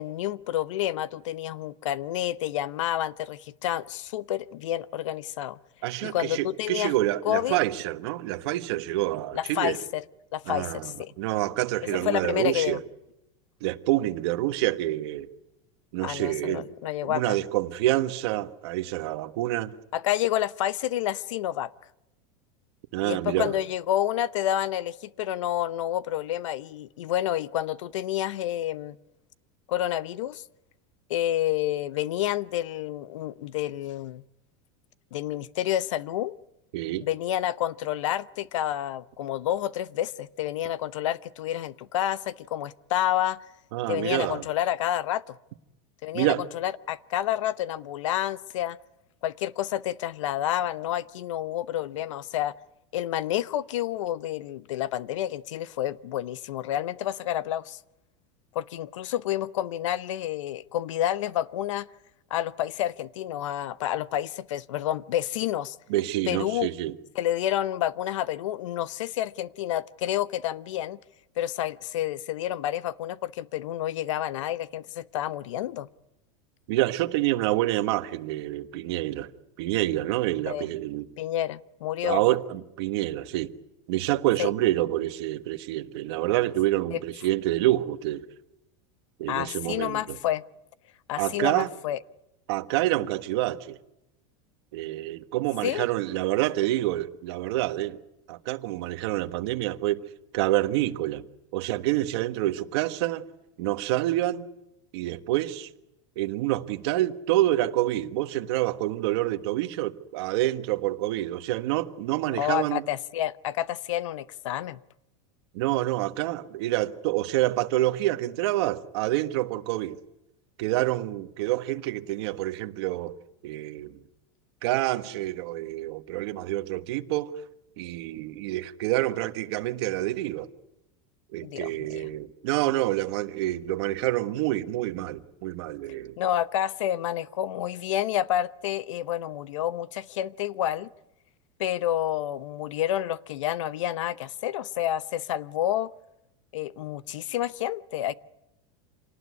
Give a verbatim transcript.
ni un problema, tú tenías un carnet, te llamaban, te registraban, súper bien organizado. Allá y cuando que, tú tenías llegó la, COVID, la Pfizer, ¿no? La Pfizer llegó a la Chile. Pfizer, la Pfizer, ah, sí. No, acá trajeron una de Rusia, la Sputnik de Rusia, que no ah, sé, no, no, no llegó una desconfianza a esa vacuna. Acá llegó la Pfizer y la Sinovac. Ah, y después mirá. Cuando llegó una te daban a elegir, pero no, no hubo problema. Y, y bueno, y cuando tú tenías eh, coronavirus, eh, venían del, del, del Ministerio de Salud, sí. Venían a controlarte cada como dos o tres veces. Te venían a controlar que estuvieras en tu casa, que cómo estabas. Ah, te venían mirá. a controlar a cada rato. Te venían mirá. a controlar a cada rato en ambulancia. Cualquier cosa te trasladaban, ¿no? Aquí no hubo problema. O sea, el manejo que hubo de, de la pandemia aquí en Chile fue buenísimo, realmente para sacar aplausos, porque incluso pudimos combinarles, eh, convidarles vacunas a los países argentinos, a, a los países, perdón, vecinos. Vecinos, Perú, sí, sí. Que le dieron vacunas a Perú, no sé si a Argentina, creo que también, pero se, se, se dieron varias vacunas porque en Perú no llegaba nada y la gente se estaba muriendo. Mira, yo tenía una buena imagen de Piñera. Piñera, ¿no? El, el, el, Piñera, murió. Ahora, Piñera, sí. Me saco el sí. sombrero por ese presidente. La verdad que tuvieron un sí. presidente de lujo ustedes. En Así ese nomás fue. Así acá, nomás fue. Acá era un cachivache. Eh, ¿Cómo manejaron? ¿Sí? La verdad te digo, la verdad, ¿eh? Acá como manejaron la pandemia fue cavernícola. O sea, quédense adentro de su casa, no salgan y después... En un hospital todo era COVID. Vos entrabas con un dolor de tobillo adentro por COVID. O sea, no, no manejaban... Oh, acá, te hacían, acá te hacían un examen. No, no, acá era... O sea, la patología que entrabas adentro por COVID. Quedaron, quedó gente que tenía, por ejemplo, eh, cáncer o, eh, o problemas de otro tipo y, y quedaron prácticamente a la deriva. Este, no, no, la, eh, lo manejaron muy, muy mal, muy mal. Eh. No, acá se manejó muy bien y aparte, eh, bueno, murió mucha gente igual, pero murieron los que ya no había nada que hacer, o sea, se salvó eh, muchísima gente.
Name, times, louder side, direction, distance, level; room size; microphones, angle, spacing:
voice 1, 0.0-5.6 6.0-6.9 7.2-7.6 9.3-10.0 10.3-11.1 11.9-12.8 16.0-17.4 19.9-21.7 23.0-29.0 29.7-30.4 31.1-34.2 35.1-36.3 37.0-43.4 43.9-45.4 46.0-48.8 49.2-52.5 52.9-57.8 58.5-61.9 62.3-65.8 66.3-66.7 67.2-71.0 71.4-75.9 80.5-80.7 81.2-82.3 84.4-84.5 86.9-87.0 89.3-90.4 91.1-92.0 95.6-95.9 112.3-114.8 131.4-132.1 136.2-140.9 141.6-145.9 146.5-148.1, left 12 dB, 90° left, 0.9 m, -29 dB
voice 2, 5.8-9.8 10.4-12.8 13.6-15.3 15.9-16.7 17.0-19.7 22.9-23.5 36.7-37.0 43.7-44.5 46.1-46.4 65.9-66.9 76.7-79.3 79.6-81.1 82.0-83.5 83.9-88.2 89.2-90.2 91.2-91.7 92.5-93.8 94.7-98.0 98.3-100.0 100.3-101.2 101.5-103.2 103.6-104.5 104.9-105.7 106.2-112.8 115.5-120.0 120.6-123.1 123.4-124.0 124.6-127.3 127.8-130.5 131.3-136.1, right 15 dB, 55° right, 1.5 m, -27 dB
27.0 x 19.0 x 9.6 m
supercardioid pair, 175°, 16 cm